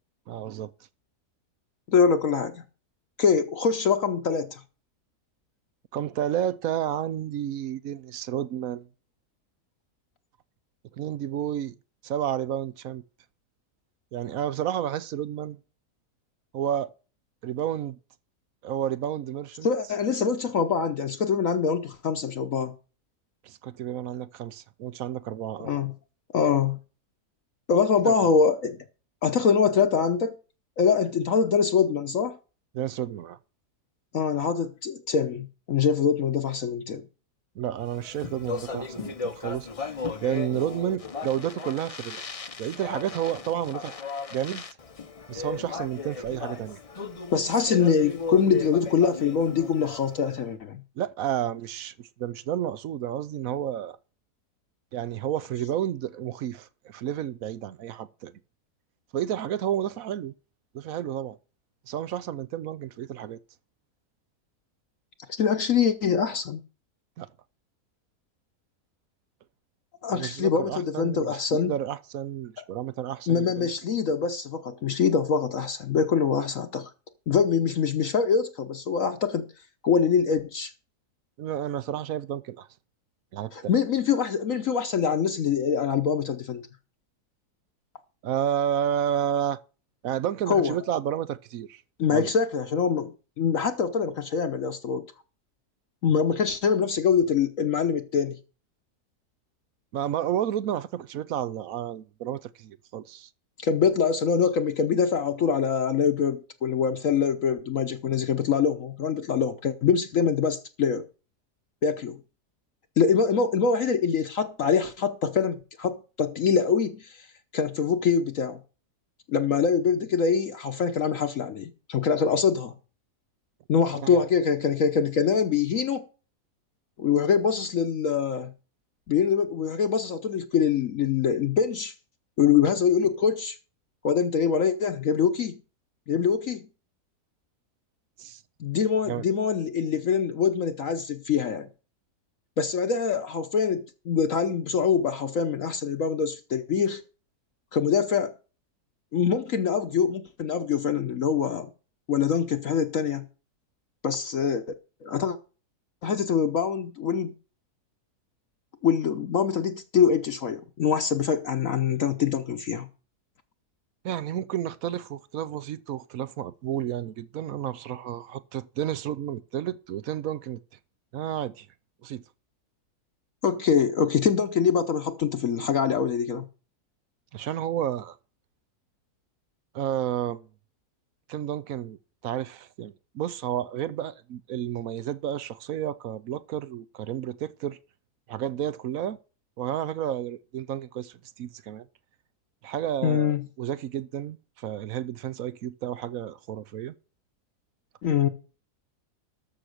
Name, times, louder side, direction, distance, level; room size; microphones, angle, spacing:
voice 1, 0.3-0.7 5.9-8.9 10.9-11.7 12.0-13.0 14.1-15.6 16.5-16.9 17.4-18.0 18.6-19.7 23.4-25.8 28.0-28.2 32.7-33.4 37.6-39.7 40.2-42.3 42.6-43.9 44.3-44.6 45.3-46.8 51.0-54.0 54.9-58.3 59.1-60.3 60.7-61.4 61.9-63.4 67.2-67.3 70.1-73.7 81.4-82.7 83.3-83.7 88.2-89.6 90.0-91.8 92.1-92.3 99.9-103.3 124.0-124.2 138.2-138.4 139.1-139.2 164.0-170.6 171.1-171.7 172.0-172.2 177.3-178.2 179.7-180.5 181.3-182.0 182.2-187.8 188.3-189.2 189.6-191.8 192.6-196.9, right 11 dB, 65° right, 1.0 m, -31 dB
voice 2, 1.9-2.6 3.2-4.6 19.6-22.7 25.6-25.9 26.3-26.8 27.7-28.8 29.2-30.4 30.8-32.4 34.1-37.0 47.3-50.8 65.4-66.6 70.0-71.7 73.3-76.9 77.3-79.4 79.8-80.7 83.5-86.6 90.5-90.7 92.0-95.0 96.0-98.4 103.6-111.0 111.8-112.2 113.0-117.2 117.5-118.6 119.3-122.7 123.7-126.0 127.0-128.5 129.1-131.9 132.4-133.6 134.0-135.6 136.1-136.7 138.6-141.7 142.6-147.0 147.7-148.3 149.1-151.7 152.1-153.3 154.0-154.6 155.0-155.4 156.0-157.3 158.8-162.9 173.4-176.4 193.0-193.4 198.0-198.3, left 6 dB, 60° left, 1.2 m, -24 dB
Speech, 37.9-50.3, left 4 dB, 35° left, 0.6 m, -36 dB
13.0 x 5.8 x 6.5 m
omnidirectional pair, 1.7 m